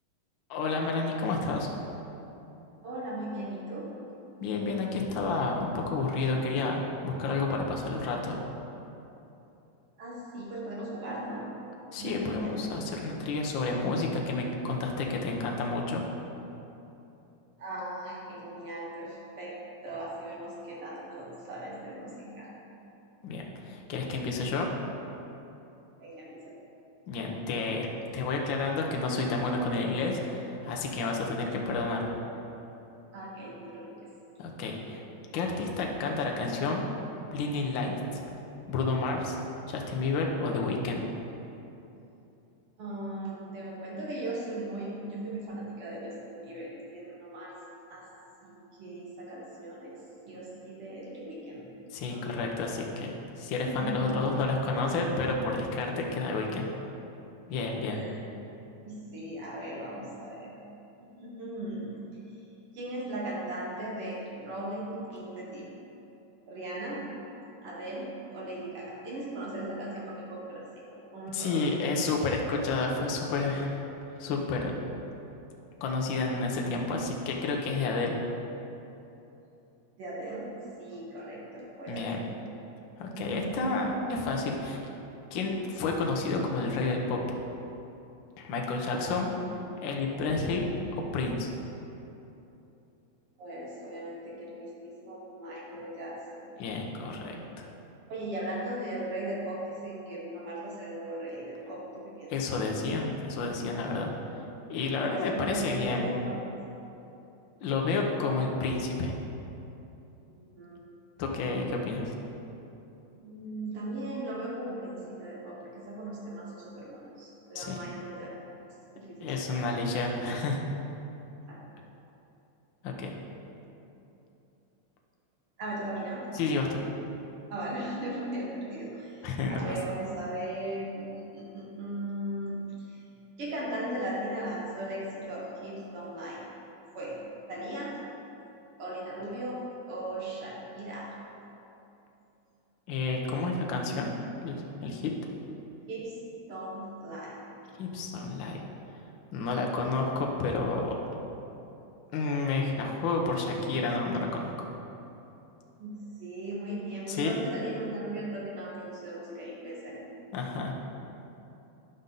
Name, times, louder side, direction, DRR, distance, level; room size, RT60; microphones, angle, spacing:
voice 1, 0.5-1.7 4.4-8.4 11.9-16.0 23.2-24.7 27.1-27.9 28.1-32.1 34.4-35.0 35.3-36.8 37.3-38.2 38.7-39.4 39.7-41.0 51.9-56.7 57.5-58.0 71.3-73.8 74.2-74.7 75.8-78.2 81.9-82.2 83.0-84.8 85.3-87.2 88.4-89.3 89.8-90.7 91.1-91.5 96.6-97.6 102.3-104.1 104.7-106.1 107.6-109.1 111.2-112.1 117.5-117.8 119.2-120.7 122.8-123.1 126.3-126.8 129.2-129.8 142.9-144.1 144.4-145.1 147.8-148.6 149.3-151.0 152.1-154.7 157.1-157.4 160.3-160.7, left 3 dB, 80° left, 0 dB, 1.0 m, -30 dB
voice 2, 2.8-3.9 10.0-11.4 12.0-12.6 17.6-19.6 19.8-22.5 26.0-26.5 31.4-31.6 33.1-34.1 42.8-47.5 47.9-48.0 48.4-50.0 50.2-51.8 52.1-52.2 53.7-54.2 57.9-58.2 58.9-60.6 61.0-62.0 62.7-65.7 66.5-67.0 67.6-70.6 70.9-71.7 71.9-72.0 80.0-80.5 80.8-82.5 83.2-83.8 88.9-89.2 93.4-96.5 98.1-102.3 105.0-106.6 106.8-106.9 110.3-110.9 113.2-118.3 118.9-119.6 121.5-121.7 125.6-126.3 127.5-132.5 132.9-133.0 133.4-136.4 137.0-137.1 137.5-137.9 138.8-139.6 139.9-141.1 145.9-146.2 146.5-147.3 155.8-160.0, right 1 dB, 60° right, -5 dB, 1.9 m, -38 dB
10.5 x 5.5 x 3.9 m, 2.9 s
omnidirectional pair, 3.3 m